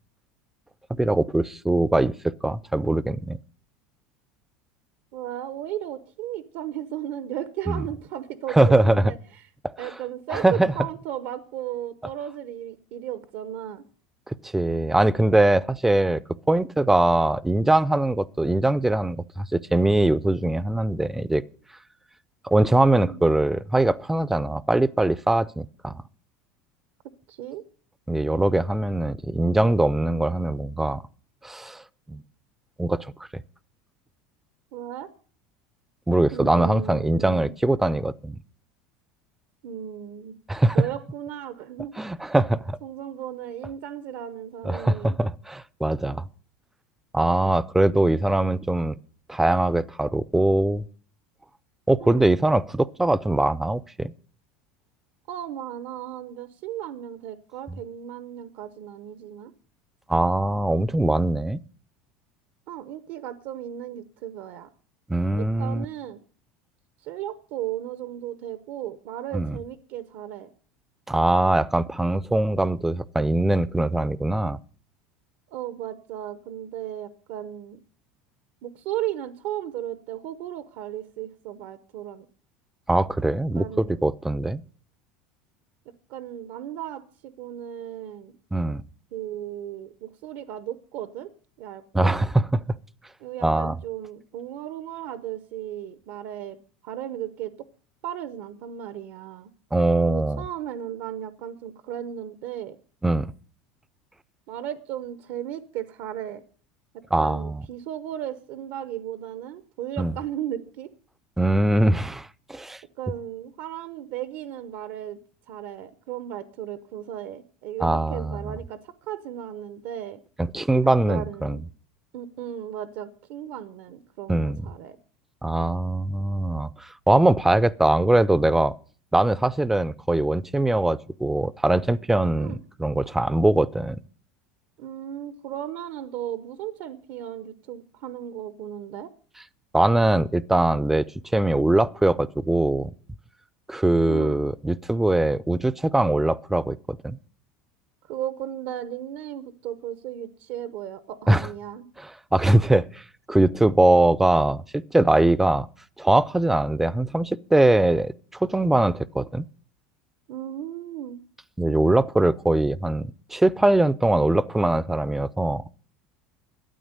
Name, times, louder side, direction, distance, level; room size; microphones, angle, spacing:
voice 1, 0.9-3.4 7.7-7.8 8.5-9.1 10.3-10.7 14.3-16.2 16.5-21.4 22.4-26.0 28.1-31.0 31.4-31.8 32.1-32.2 32.8-33.1 33.3-33.4 36.1-38.4 40.5-40.8 42.0-42.8 44.6-46.3 47.1-48.9 49.3-50.8 51.9-54.1 60.1-61.6 65.1-65.8 69.3-69.6 71.1-74.6 82.9-84.6 88.5-88.8 91.9-92.6 93.4-93.7 99.7-100.4 103.0-103.3 107.1-107.6 110.0-110.1 111.4-112.8 117.8-118.5 120.4-121.6 124.3-124.6 125.4-128.8 129.1-134.0 139.7-141.1 141.3-142.9 143.7-147.2 151.3-151.5 152.0-153.0 153.3-155.7 156.0-159.5 161.6-165.6, right 2 dB, 5° right, 0.5 m, -22 dB
voice 2, 5.1-9.4 9.8-13.8 23.0-23.3 27.3-27.6 34.7-35.1 36.3-37.5 39.6-40.4 40.7-42.0 42.8-45.2 52.0-52.2 55.3-59.5 62.7-64.7 65.3-66.2 67.0-70.5 75.5-77.8 78.6-82.3 83.5-84.0 86.1-88.3 89.1-91.3 91.6-92.2 93.2-96.6 96.8-97.5 98.0-99.5 100.1-102.8 104.5-106.4 106.9-110.9 113.0-115.2 115.5-120.2 121.1-121.6 122.1-125.0 132.4-132.6 134.8-139.1 144.1-144.4 148.0-151.9 160.3-161.2 161.8-162.0, right 11 dB, 65° right, 0.9 m, -35 dB
12.5 x 8.7 x 6.6 m
supercardioid pair, 125°, 5 cm